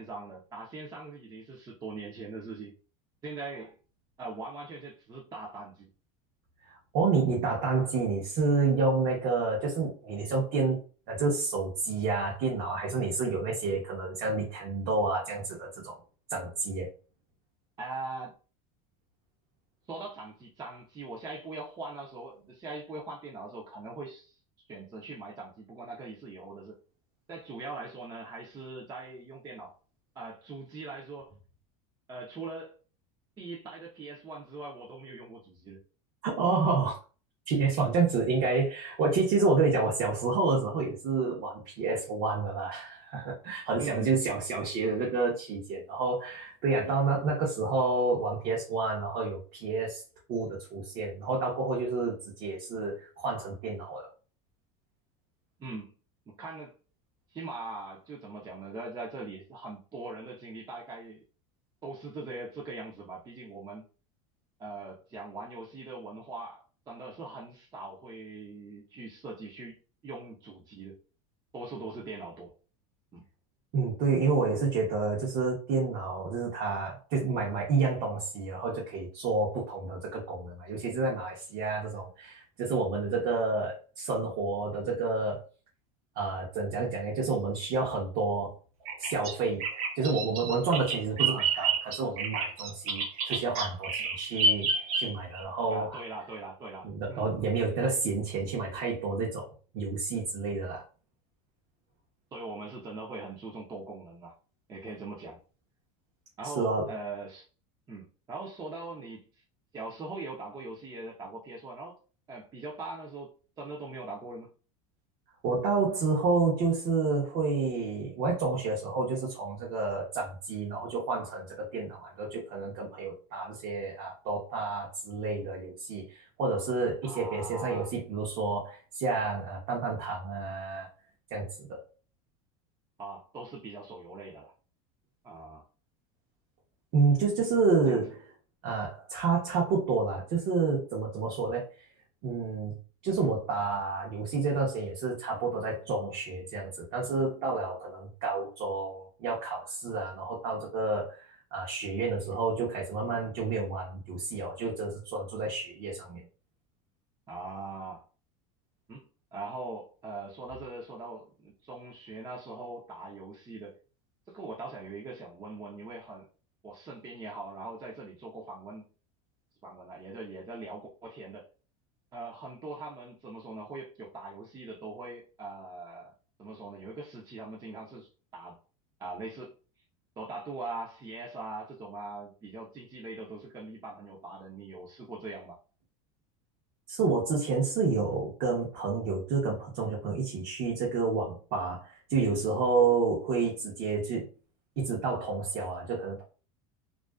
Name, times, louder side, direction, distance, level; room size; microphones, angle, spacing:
voice 1, 0.0-2.7 3.2-3.7 4.2-5.9 17.8-18.3 19.9-24.3 24.7-26.8 27.3-29.8 30.2-31.3 32.1-32.8 33.4-35.8 43.8-44.1 55.6-55.9 56.4-56.7 57.3-61.2 61.8-63.8 64.6-69.8 70.0-71.0 71.5-72.5 73.1-73.3 95.7-97.3 102.3-104.3 104.7-105.4 106.4-107.5 107.9-109.2 109.7-112.0 112.3-114.5 127.0-127.9 133.0-134.5 135.2-135.6 137.9-138.0 157.3-158.0 158.9-159.0 159.3-163.8 164.3-166.3 166.6-168.9 169.6-171.4 172.1-176.1 176.4-178.6 179.0-179.5 180.2-185.6, right 3 dB, 20° right, 0.5 m, -41 dB
voice 2, 6.9-10.8 11.1-15.9 16.3-16.9 36.2-37.0 37.5-50.0 50.3-54.1 73.7-85.4 86.2-88.6 89.0-89.6 89.9-94.7 95.0-96.0 96.8-99.4 99.7-100.8 106.6-106.9 115.4-130.9 131.3-131.8 136.9-138.1 138.6-141.7 142.2-142.7 143.0-156.2 186.9-194.3 194.8-196.2, right 4 dB, 55° right, 0.8 m, -29 dB
Bird vocalization bird call bird song, 88.9-95.4, right 4 dB, 90° right, 0.7 m, -29 dB
2.4 x 2.2 x 2.2 m
supercardioid pair, 135°, 18 cm